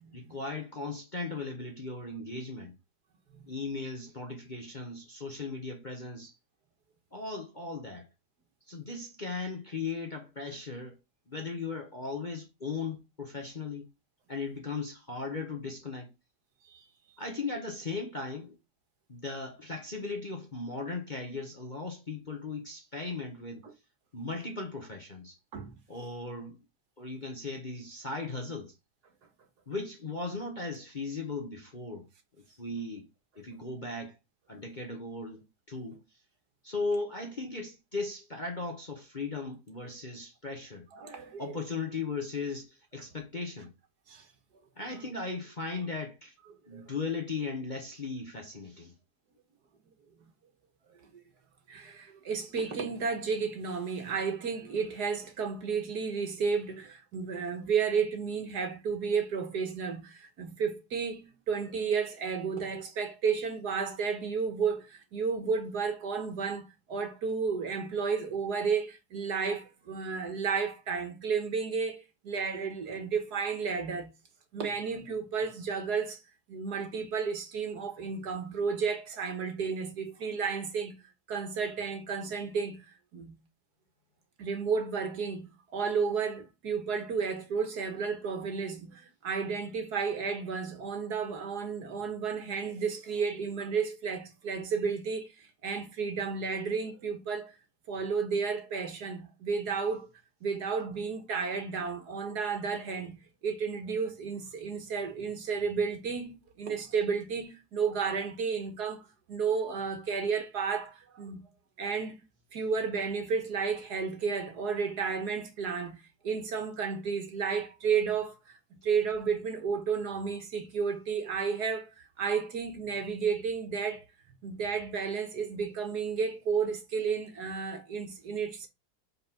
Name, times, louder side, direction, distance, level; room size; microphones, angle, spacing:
voice 1, 0.1-2.7 3.5-6.4 7.1-8.1 8.7-11.0 11.3-13.9 14.3-16.1 17.2-18.6 19.1-23.6 24.1-25.4 25.9-26.6 27.0-28.7 29.7-32.1 32.5-33.1 33.3-34.2 34.5-36.0 36.6-40.8 41.4-43.7 44.8-46.3 46.7-48.9, left 3 dB, 30° left, 1.0 m, -37 dB
voice 2, 40.9-41.6 44.1-44.3 46.7-46.8 50.9-51.0 51.7-74.1 74.5-76.2 76.5-81.0 81.3-83.4 84.4-97.5 97.9-100.1 100.4-103.2 103.4-111.4 111.8-112.2 112.5-118.6 118.8-124.0 124.4-128.7, right 5 dB, 60° right, 1.7 m, -32 dB
5.4 x 4.3 x 5.7 m
omnidirectional pair, 2.0 m